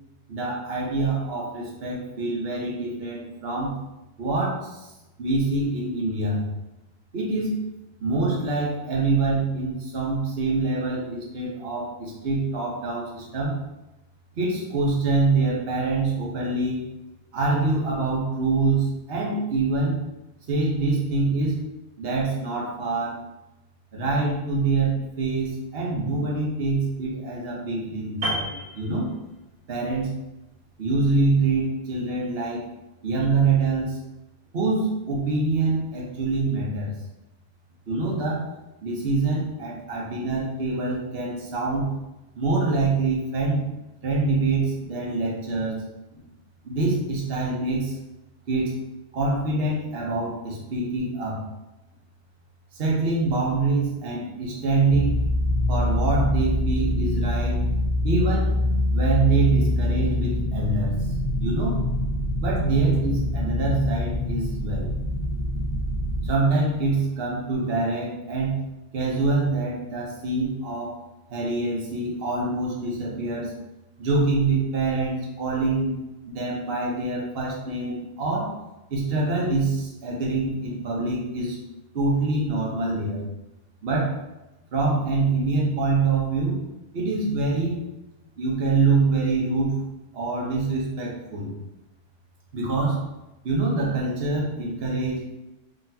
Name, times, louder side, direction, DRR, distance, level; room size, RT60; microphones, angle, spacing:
voice 1, 0.3-3.8 4.2-4.9 5.2-6.4 7.1-7.5 8.0-13.6 14.4-16.8 17.3-20.1 20.5-21.7 22.0-23.2 23.9-29.1 29.7-30.1 30.8-32.7 33.0-34.0 34.5-36.9 37.9-38.5 38.8-41.9 42.3-43.7 44.0-45.8 46.1-46.2 46.6-48.0 48.5-48.7 49.1-51.4 52.7-55.2 55.7-57.6 58.0-58.5 58.9-60.9 61.4-61.8 62.4-64.9 66.2-68.6 68.9-71.0 71.3-73.5 74.0-76.0 76.3-78.6 78.9-81.6 81.9-83.2 83.8-84.2 84.7-86.6 86.9-87.8 88.4-89.8 90.1-91.5 92.5-93.1 93.4-95.2, right 3 dB, 65° right, -3 dB, 1.1 m, -25 dB
Piano, 28.2-29.7 29.9-30.2, equal, 90° right, 1.9 m, -31 dB
sound 1, 54.9-66.3, left 1 dB, 65° left, 1.2 m, -25 dB
3.9 x 3.3 x 2.7 m, 0.97 s
omnidirectional pair, 1.1 m